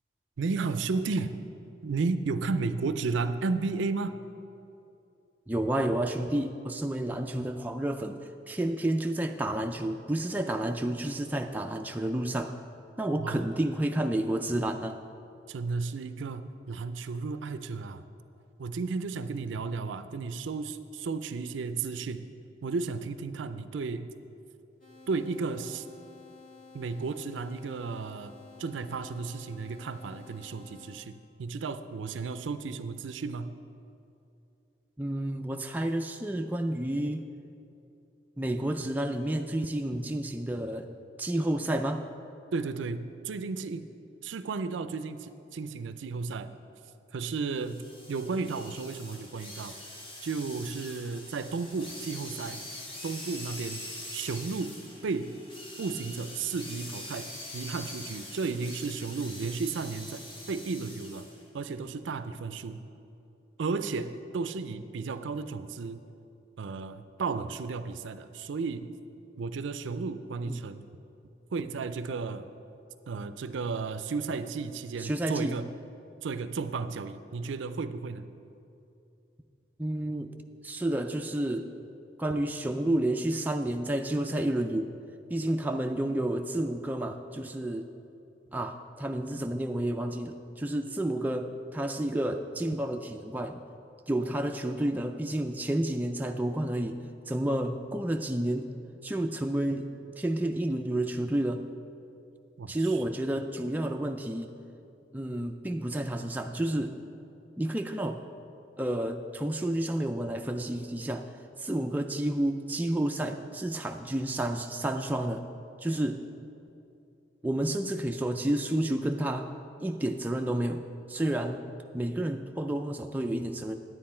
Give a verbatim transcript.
你好，兄弟，你有看美国职篮 N B A 吗？有啊有啊，兄弟，我身为篮球的狂热粉，天天就在打篮球，不是在打篮球，就是在打篮球的路上。那我肯哇，定会看美国职篮的。真的是一个篮球热爱者啊！我今天就想跟你聊聊啊，跟你收收取一些资讯，我就想听听看你对对一个美国职篮一个正在发生的事情的一个看法，来跟你收集资讯。你知道我想要收集什么资讯吗？嗯，我猜的是关于美国职篮里面最近进行的季后赛吗？对对对，最近进是关于到最近进进行的季后赛，可是有关于到我说为什么有关于到，就是在东部季后赛，东部那边雄鹿被步行者四比一淘汰，遗憾出局。这已经是雄鹿连续三年在被一轮游了，而且都是大比分输，而且都是以比较高的种子，呃，爆冷输掉比赛的。所以我觉得雄鹿管理层会在这个呃这个休赛季期间休赛做一个季，做一个重磅交易，你觉得会不会呢？嗯，是的，就是关于雄鹿连续三年在季后赛一轮游，毕竟他们拥有字母哥嘛，就是啊，他名字怎么念我也忘记了，就是字母哥，他是一个劲爆的体能怪，有他的球队的，毕竟前几年才夺冠而已，怎么过了几年就成为天天一轮游的球队了？哇，其实我觉得主要的问题，嗯，并不在他身上，就是你可以看到，呃，从数据上面我们来分析一下，字母哥几乎季后赛是场均三三双的，就是我们甚至可以说，其实输球跟他一点责任都没有，虽然每个人或多或少都有一点责任。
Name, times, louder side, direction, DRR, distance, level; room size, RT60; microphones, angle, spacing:
voice 1, 0.4-1.4 1.8-4.2 13.1-13.4 15.5-18.0 18.6-22.3 22.6-24.1 25.1-25.8 26.7-28.3 28.6-33.5 42.5-43.9 44.2-46.5 47.1-49.7 50.2-52.7 53.0-53.8 54.1-55.4 55.8-61.3 61.5-62.8 63.6-66.0 66.6-68.9 69.4-70.9 71.5-72.5 73.1-75.7 76.2-78.3 102.6-103.0, right 4 dB, 85° right, 11 dB, 0.4 m, -33 dB
voice 2, 5.5-8.2 8.5-12.5 13.0-15.0 35.0-37.3 38.4-40.9 41.2-42.0 70.5-70.6 75.0-75.5 79.8-80.3 80.6-81.7 82.2-84.9 85.3-87.9 88.5-93.6 94.1-97.0 97.3-98.7 99.0-99.9 100.2-101.6 102.7-104.5 105.1-106.9 107.6-108.3 108.8-111.3 111.6-115.4 115.8-116.2 117.4-119.5 119.8-120.8 121.1-121.6 121.9-123.8, right 1 dB, 10° right, 4 dB, 0.3 m, -30 dB
sound 1, 24.8-31.0, left 4 dB, 50° left, 2.0 m, -52 dB
sound 2, 47.5-61.4, left 1 dB, 30° left, 1.2 m, -44 dB
9.8 x 9.6 x 4.3 m, 2.7 s
head